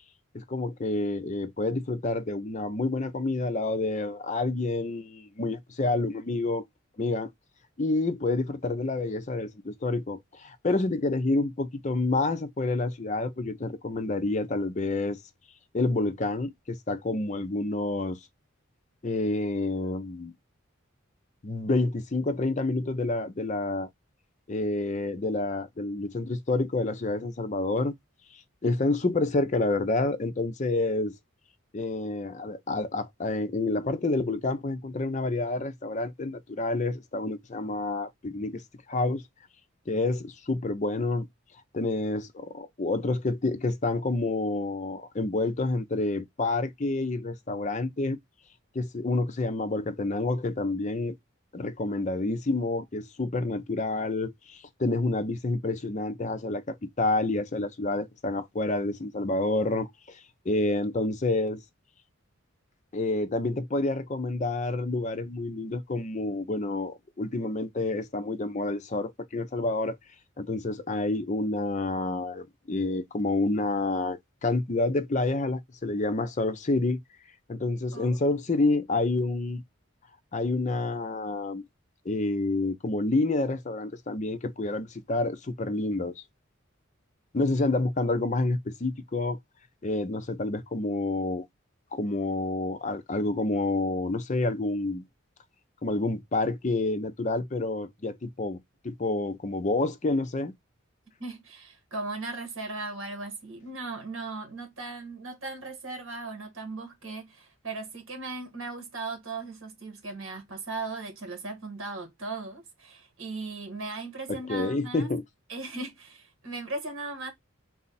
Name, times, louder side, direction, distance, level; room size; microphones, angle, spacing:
voice 1, 0.3-6.6 7.0-7.3 7.8-15.2 15.7-18.2 19.0-20.3 21.4-23.9 24.5-27.9 28.3-31.2 31.7-39.2 39.9-41.3 41.7-48.2 48.7-51.2 51.5-61.6 62.9-70.0 70.4-77.0 77.5-79.6 80.3-81.7 82.0-86.2 87.3-89.4 89.8-91.5 91.9-95.0 95.8-98.6 98.8-100.5 114.3-115.2, left 2 dB, 35° left, 0.5 m, -28 dB
voice 2, 101.2-115.1 115.5-117.3, right 3 dB, 70° right, 1.8 m, -37 dB
3.8 x 2.4 x 4.1 m
head